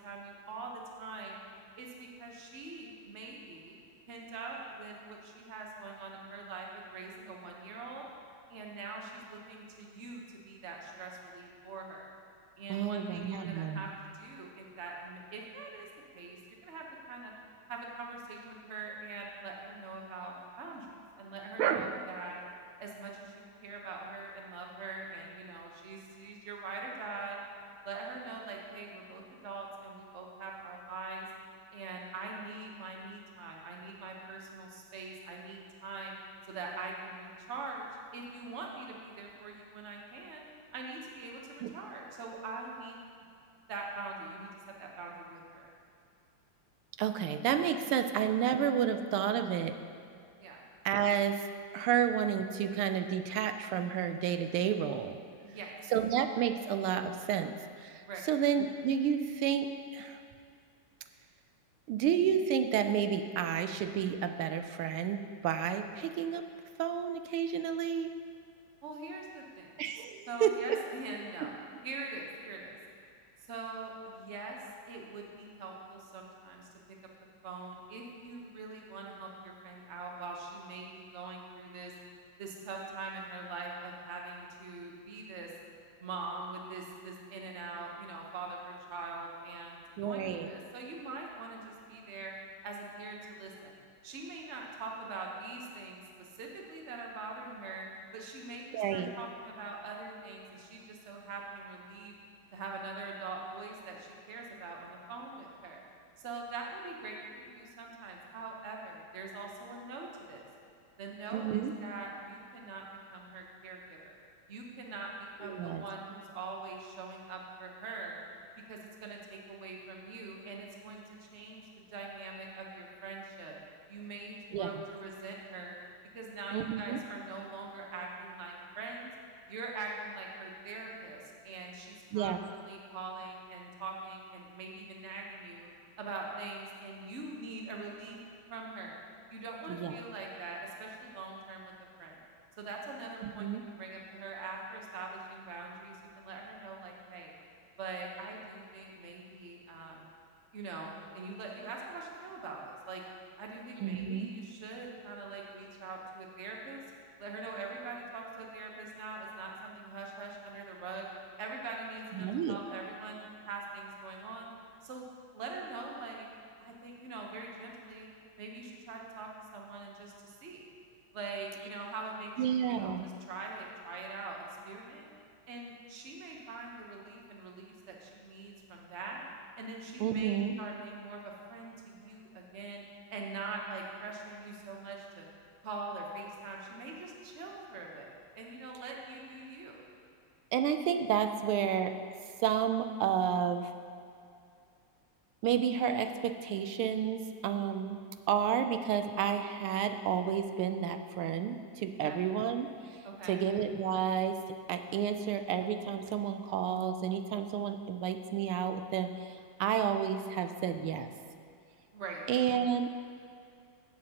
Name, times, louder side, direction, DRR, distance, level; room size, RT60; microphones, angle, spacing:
voice 1, 0.0-1.4 1.8-3.8 4.1-8.1 8.5-12.1 12.6-15.9 16.1-17.3 17.7-20.9 21.2-22.4 22.8-27.4 27.8-31.3 31.7-36.2 36.5-40.4 40.7-43.0 43.7-45.7 50.4-50.6 55.4-55.7 58.0-58.3 68.8-69.7 70.3-71.6 71.8-72.8 73.5-74.6 74.9-77.0 77.4-81.9 82.4-85.5 86.0-92.3 92.6-93.8 94.0-97.8 98.1-102.1 102.5-105.8 106.2-110.4 111.0-114.2 114.5-118.2 118.7-123.5 123.9-125.8 126.1-129.1 129.5-135.7 136.0-138.2 138.5-139.0 139.3-141.7 142.0-142.2 142.6-147.3 147.8-150.1 150.5-153.0 153.4-156.8 157.2-161.1 161.4-164.5 164.8-165.1 165.3-166.3 166.6-168.1 168.4-170.7 171.1-175.1 175.5-179.2 179.6-182.8 183.1-185.2 185.6-188.1 188.3-189.8 201.9-202.2 203.0-203.4 211.9-212.3, right 3 dB, 45° right, 0 dB, 1.0 m, -43 dB
voice 2, 12.7-13.9 21.6-21.9 41.6-41.7 47.0-49.8 50.8-51.4 51.7-55.2 55.9-57.6 57.8-60.2 61.9-66.5 66.8-68.1 69.8-70.6 71.4-71.5 90.0-90.5 98.7-99.1 111.3-111.7 115.4-115.8 124.5-124.7 126.5-127.0 132.1-132.4 139.7-139.9 143.2-143.6 153.8-154.3 162.1-162.6 172.4-173.1 180.0-180.6 190.5-192.0 192.4-193.7 195.4-198.0 198.3-204.4 204.7-211.1 212.3-212.9, right 9 dB, 80° right, 8 dB, 1.5 m, -31 dB
15.0 x 7.4 x 2.9 m, 2.5 s
omnidirectional pair, 2.4 m